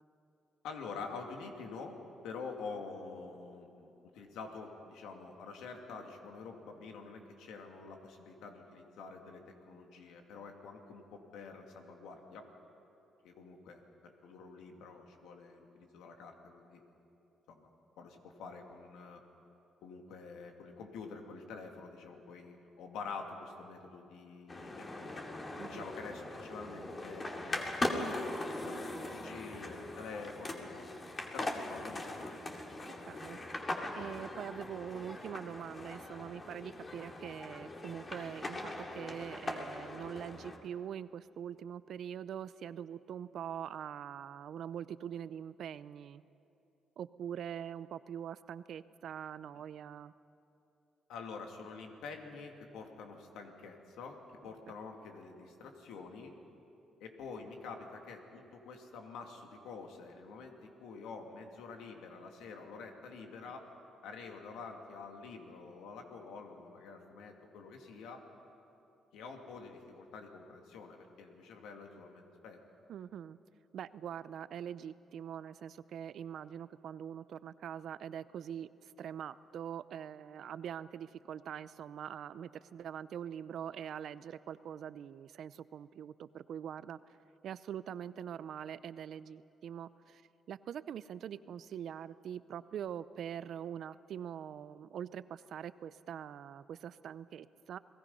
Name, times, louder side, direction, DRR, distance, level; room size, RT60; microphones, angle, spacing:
voice 1, 0.6-12.5 13.2-16.8 17.5-17.7 18.0-19.2 19.8-25.2 25.7-31.0 31.3-32.4 51.1-56.3 57.0-63.7 64.0-68.3 69.1-72.6, left 4 dB, 90° left, 3 dB, 2.3 m, -47 dB
sound 1, 24.5-40.6, left 2 dB, 30° left, 2.6 m, -41 dB
voice 2, 33.1-33.4 34.0-46.2 47.0-50.1 72.9-73.4 73.7-87.0 87.4-90.2 90.5-97.8, right 9 dB, 70° right, 15 dB, 0.6 m, -43 dB
30.0 x 19.0 x 5.5 m, 2.8 s
cardioid pair, 90°, 0 cm